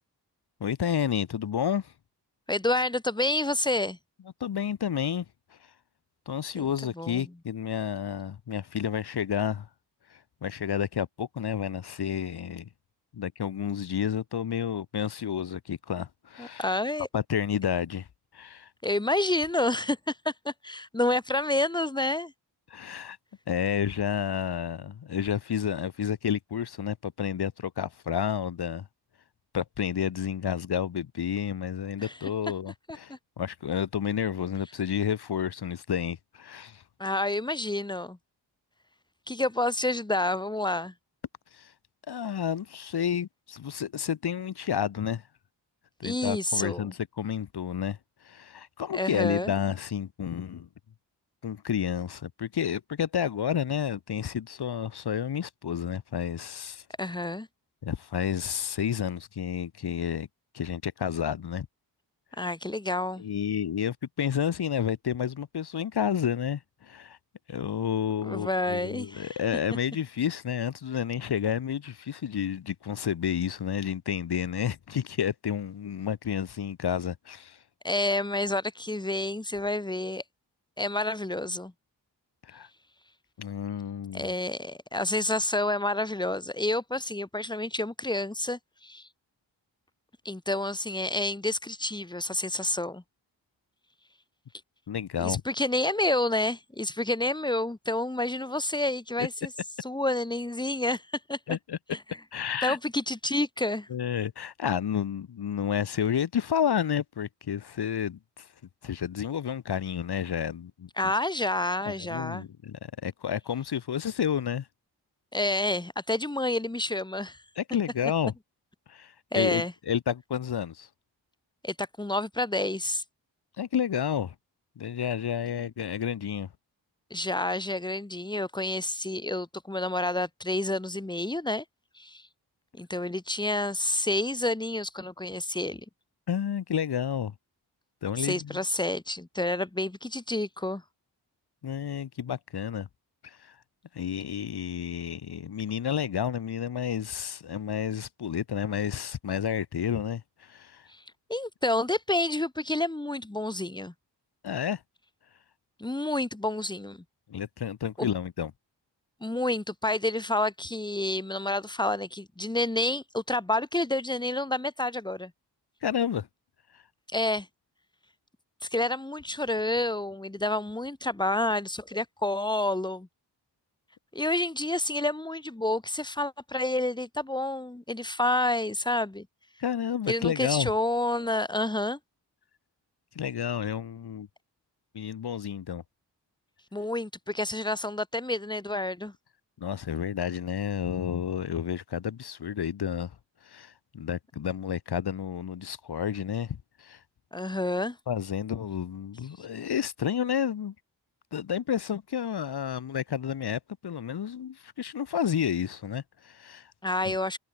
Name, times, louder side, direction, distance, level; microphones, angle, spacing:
voice 1, 0.6-1.9 4.4-5.3 6.3-9.7 10.1-12.7 13.1-16.8 17.1-18.1 18.3-18.7 22.7-23.2 23.5-28.9 29.5-36.8 41.5-41.7 42.1-45.2 46.0-48.0 48.2-50.7 51.4-56.8 57.8-60.3 60.5-61.7 63.2-67.2 67.5-77.6 82.4-82.7 83.4-84.3 94.9-95.4 99.2-99.3 101.5-101.8 102.3-102.8 103.9-108.5 108.8-110.9 111.8-114.7 117.6-118.3 118.9-120.9 123.6-124.3 124.8-126.5 136.3-137.3 138.0-138.6 141.6-142.9 143.2-143.6 143.9-150.9 154.4-154.8 157.3-158.5 165.8-166.3 179.6-180.7 183.1-184.3 184.9-185.8 189.6-193.1 193.4-197.0 198.1-200.7 201.3-206.7 207.0-207.1, left 8 dB, 60° left, 0.9 m, -30 dB
voice 2, 2.5-4.0 6.6-6.7 7.0-7.3 16.4-17.1 18.8-22.3 32.0-32.1 32.9-33.2 37.0-38.2 39.3-40.9 46.0-46.9 48.9-49.5 57.0-57.5 62.4-63.2 68.2-69.4 77.8-80.2 80.8-81.7 84.1-89.1 90.2-93.0 95.2-99.5 99.8-101.4 102.6-103.9 111.0-112.5 115.3-117.4 119.3-119.7 121.6-123.0 127.1-131.6 131.9-132.3 132.7-135.8 138.2-140.8 150.9-151.0 151.3-153.9 155.8-157.0 158.0-158.1 159.2-165.3 167.1-167.5 168.6-173.1 174.1-179.3 180.1-182.0 186.7-189.1 197.3-198.0 206.8-207.4, left 1 dB, 10° left, 1.1 m, -29 dB
cardioid pair, 50°, 43 cm